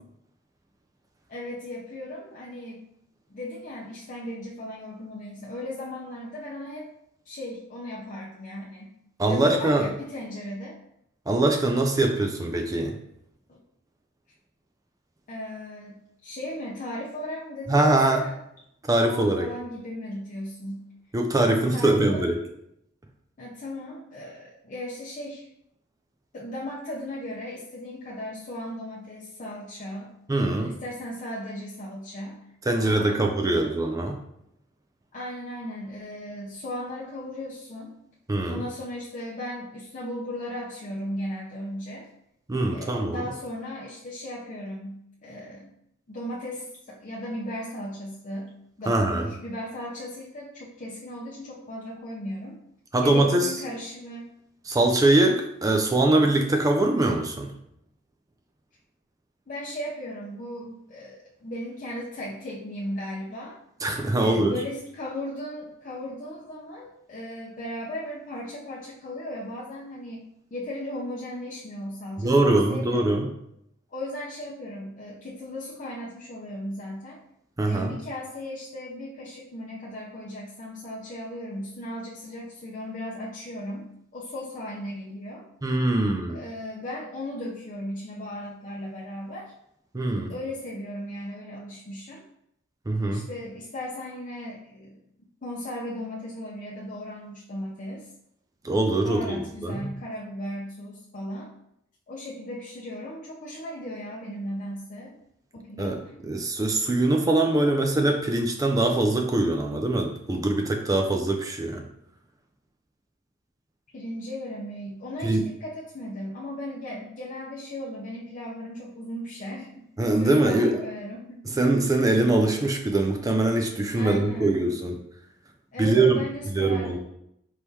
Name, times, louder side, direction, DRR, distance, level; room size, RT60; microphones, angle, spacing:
voice 1, 1.3-2.8 3.3-6.8 7.3-8.9 9.2-10.7 13.5-13.6 15.3-16.0 16.2-18.3 19.0-20.8 21.4-22.2 23.4-25.5 26.3-30.1 30.6-32.3 32.8-33.8 35.1-37.9 38.5-42.1 42.7-45.7 46.1-48.5 48.8-52.6 53.0-54.3 59.5-63.6 64.2-73.2 73.9-77.2 77.7-83.9 84.1-85.5 86.3-89.5 90.1-92.2 93.1-95.0 95.4-98.1 99.0-101.5 102.1-105.1 105.5-106.2 113.9-121.4 123.9-124.6 125.7-127.0, left 1 dB, 40° left, -5 dB, 0.6 m, -36 dB
voice 2, 9.2-9.9 11.3-13.0 17.7-18.2 18.8-19.5 21.1-22.4 30.3-30.7 32.7-34.2 38.3-38.6 42.5-43.3 48.9-49.3 52.9-53.5 54.7-57.5 63.8-64.6 72.2-73.3 77.6-77.9 85.6-86.4 89.9-90.3 92.9-93.3 98.6-99.9 105.8-111.8 115.2-115.4 120.0-120.8 121.4-125.0 125.8-126.2 126.5-127.0, right 2 dB, 15° right, 3 dB, 0.4 m, -23 dB
4.5 x 3.6 x 2.8 m, 0.76 s
head